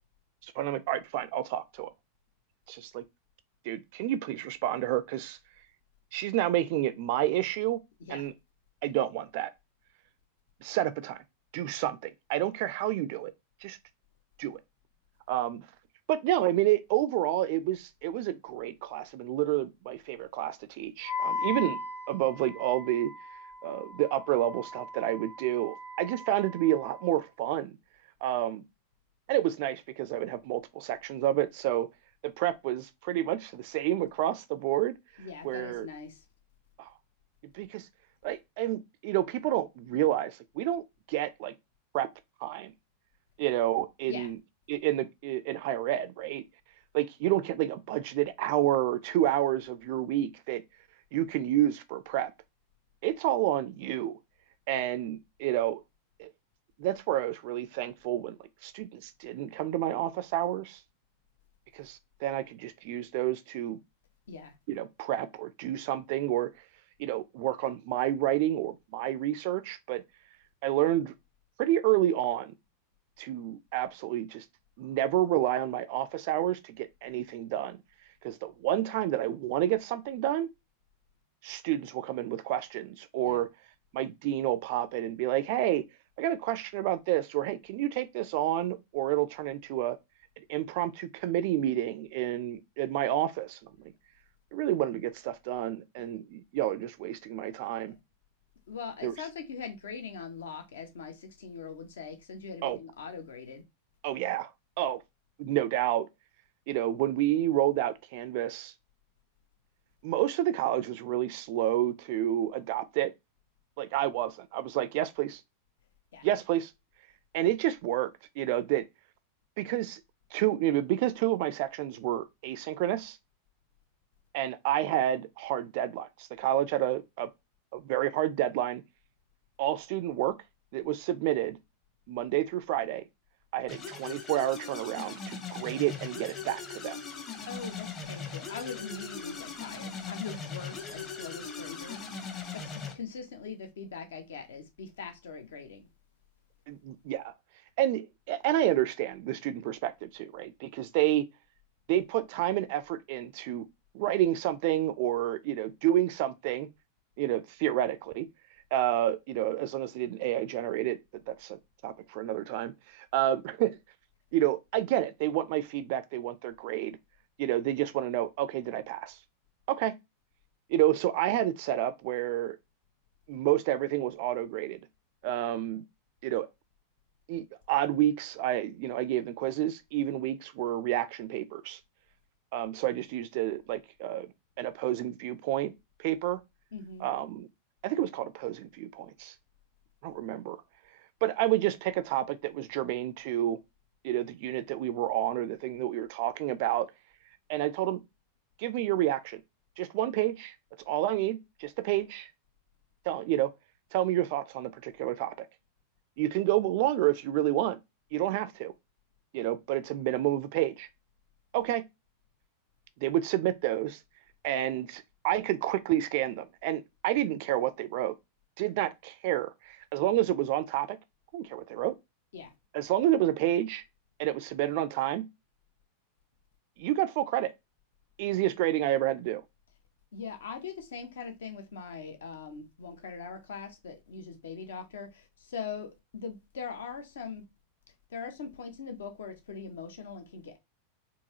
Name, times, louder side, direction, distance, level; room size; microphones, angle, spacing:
voice 1, 0.4-1.9 2.7-3.0 3.7-5.4 6.1-7.8 8.1-8.3 8.8-9.5 10.6-11.2 11.5-13.3 13.6-13.8 14.4-14.6 15.3-15.7 16.1-21.8 22.1-23.1 23.6-27.8 28.2-28.6 29.3-31.9 32.2-34.9 35.4-35.9 36.8-36.9 37.5-37.9 38.2-40.8 41.1-41.5 41.9-42.1 42.4-42.7 43.4-44.4 44.7-46.4 46.9-50.6 51.1-52.3 53.0-54.2 54.7-55.8 56.2-56.3 56.8-60.8 61.7-63.8 64.7-66.5 67.0-70.0 70.6-71.1 71.6-72.5 73.2-74.4 74.8-77.8 78.2-80.5 81.4-83.5 83.9-85.8 86.2-90.0 90.4-93.9 94.5-97.9 99.0-99.1 102.6-102.8 104.0-104.5 104.8-105.0 105.4-106.1 106.7-108.7 110.0-113.1 113.8-115.4 116.2-116.7 117.3-118.8 119.6-120.0 120.3-123.2 124.3-127.3 127.7-128.8 129.6-130.4 130.7-131.6 132.1-133.0 133.5-137.0 146.7-147.3 147.8-151.2 151.9-153.7 153.9-156.7 157.2-158.3 158.7-161.0 161.3-163.8 164.3-167.0 167.4-169.2 169.7-169.9 170.7-172.6 173.3-174.8 175.2-175.8 176.2-176.5 177.3-181.8 182.5-185.7 186.0-186.4 187.0-187.5 187.8-189.3 190.0-190.6 191.2-193.6 194.0-196.9 197.5-198.0 198.6-199.4 199.8-200.5 200.9-202.3 203.1-203.5 203.9-205.5 206.2-207.8 208.1-208.7 209.3-210.9 211.5-211.8 213.0-214.0 214.4-218.2 218.6-221.0 221.3-221.9 222.7-223.8 224.2-225.3 226.8-227.5 228.2-229.4, right 13 dB, 50° right, 0.3 m, -29 dB
Wind instrument woodwind instrument, 21.0-27.2, left 3 dB, 90° left, 1.9 m, -38 dB
voice 2, 35.2-36.2 44.1-44.3 64.3-64.5 83.2-83.4 97.9-98.0 98.7-103.6 116.1-116.3 137.4-145.9 186.7-187.1 222.3-222.5 230.1-237.4 238.1-240.6, left 5 dB, 65° left, 0.9 m, -41 dB
sound 1, 133.7-142.9, left 5 dB, 25° left, 1.1 m, -40 dB
4.4 x 2.8 x 2.8 m
figure-of-eight pair, 90°, 0 cm